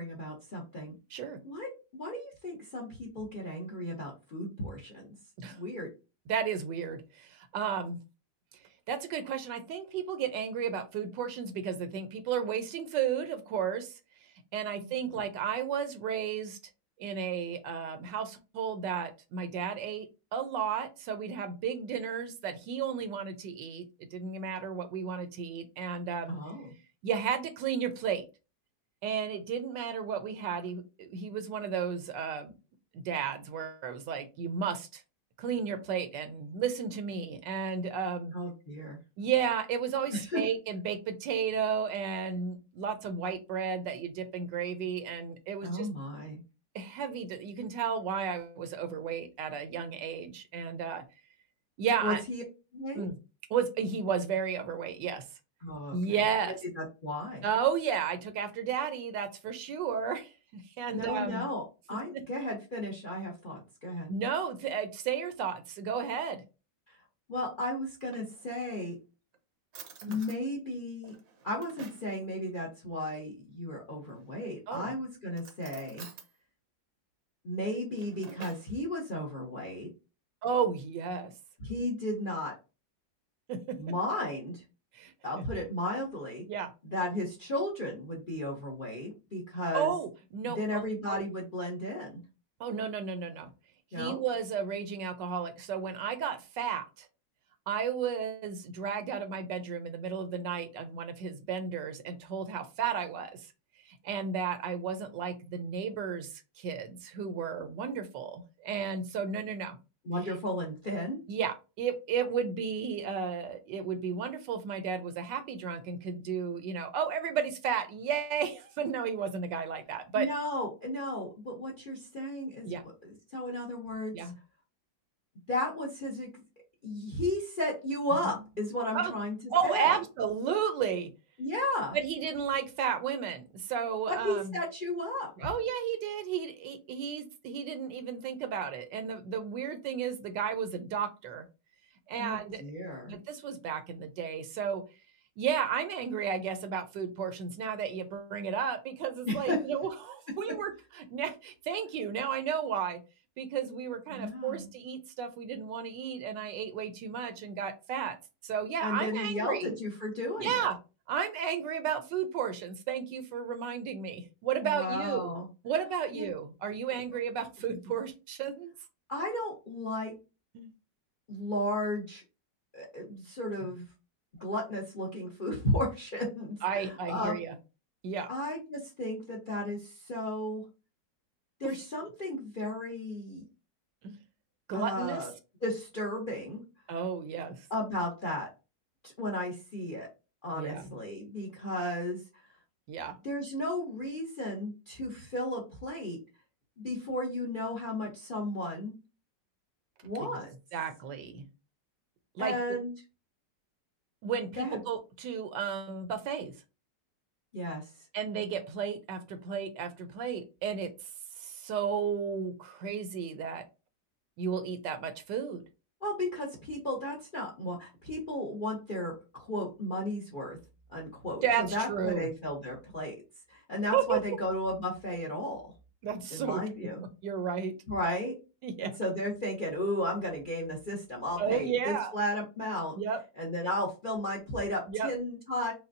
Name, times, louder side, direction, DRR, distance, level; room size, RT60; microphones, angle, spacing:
voice 1, 0.0-0.9 1.4-5.1 5.6-5.9 14.8-14.9 26.3-26.7 38.3-39.0 40.1-40.4 45.6-46.4 52.0-52.4 52.7-53.1 55.6-56.0 56.5-57.5 60.9-64.1 66.9-67.0 67.3-69.0 70.1-71.1 71.4-76.1 77.4-79.9 81.6-82.5 83.8-84.6 85.2-86.4 86.8-89.9 90.5-92.2 93.9-94.2 110.0-111.2 120.1-124.3 125.5-126.3 126.8-129.4 129.6-130.0 131.4-132.0 134.1-135.3 142.2-143.1 149.3-149.6 154.1-154.7 158.8-160.7 164.6-165.5 166.1-166.3 169.1-170.1 171.3-172.2 172.7-173.9 174.4-177.4 178.3-180.6 181.6-183.4 184.7-185.3 185.6-186.6 187.7-188.5 189.0-190.1 190.4-192.2 193.2-196.2 196.8-198.9 200.0-200.5 202.4-202.9 204.6-204.8 207.5-207.9 216.0-219.1 219.4-220.6 220.9-223.1 223.5-225.7 226.3-227.0 227.9-228.4 228.8-233.0 233.4-235.7, left 1 dB, 40° left, -1 dB, 0.8 m, -34 dB
voice 2, 6.3-8.0 8.9-13.9 14.5-16.6 17.0-23.8 24.1-26.4 27.0-28.2 29.0-32.5 32.9-35.0 35.4-38.4 39.2-45.9 46.7-51.0 51.8-52.2 52.9-53.2 53.5-55.2 55.9-56.6 57.4-61.4 64.1-66.4 70.0-70.2 74.7-74.9 80.4-81.3 83.5-83.8 84.9-85.4 86.5-86.7 89.7-91.2 92.6-93.5 94.0-97.1 97.7-103.4 103.9-106.3 106.6-109.8 111.3-120.3 122.6-122.8 124.1-124.3 128.9-129.1 129.5-131.1 131.9-134.5 135.4-141.4 142.1-142.6 143.1-144.8 145.4-153.0 153.4-158.2 158.4-159.7 160.4-160.8 161.1-165.3 165.6-168.7 170.5-170.7 173.6-173.7 176.6-177.6 178.0-178.3 181.6-181.8 184.0-184.2 184.7-185.3 186.9-187.6 190.5-190.9 192.9-193.1 200.2-200.4 200.7-201.5 202.3-202.5 204.2-206.5 208.1-210.9 211.4-213.6 214.4-215.6 221.4-222.3 223.9-224.2 226.0-226.6 227.2-227.7 228.6-228.9 231.4-232.1 233.0-233.2 234.9-235.1, right 7 dB, 75° right, 9 dB, 1.3 m, -33 dB
Drawer open or close, 67.8-68.8 69.3-69.4 69.7-70.4 71.0-72.1 74.0-74.5 75.3-76.3 77.7-78.7, right 5 dB, 60° right, 1.0 m, -50 dB
5.0 x 2.3 x 2.5 m, 0.29 s
omnidirectional pair, 2.0 m